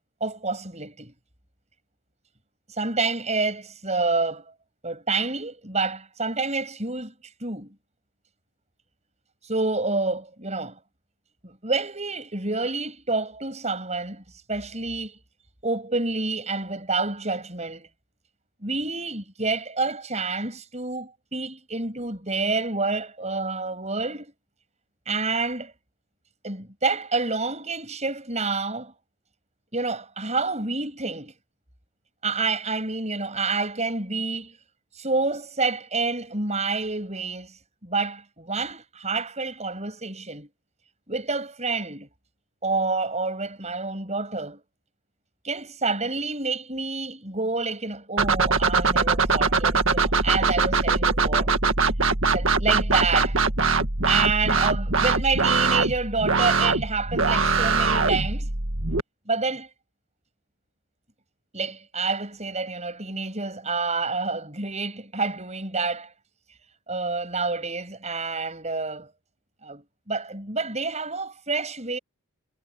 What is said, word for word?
of possibility. Sometimes it's uh, uh, tiny, but sometimes it's huge too. So, uh, you know, when we really talk to someone, especially openly and without judgment, we get a chance to peek into their wor- uh, world, and that alone can shift now, you know, how we think. I, I I mean, you know, I I can be so set in my ways, but one heartfelt conversation with a friend or or with my own daughter can suddenly make me go like, you know, oh, I never thought, like, you know, as I was telling before, that like that. And uh, with my teenager daughter, it happens like so many times. But then, like, I would say that, you know, teenagers are uh, great at doing that uh, nowadays, and uh, uh, but but they have a fresh way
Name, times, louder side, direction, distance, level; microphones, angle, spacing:
voice 1, 0.2-1.1 2.7-4.5 4.8-7.1 7.4-7.7 9.4-10.8 11.4-14.2 14.5-15.2 15.6-17.9 18.6-24.3 25.1-25.7 26.4-28.9 29.7-31.3 32.2-34.6 34.9-37.6 37.8-40.5 41.1-42.1 42.6-44.6 45.4-51.5 52.3-53.4 54.1-58.5 59.3-59.7 61.5-66.1 66.9-69.1 69.6-72.0, right 3 dB, 30° right, 7.7 m, -28 dB
sound 1, 48.2-59.0, right 4 dB, 60° right, 1.9 m, -22 dB
head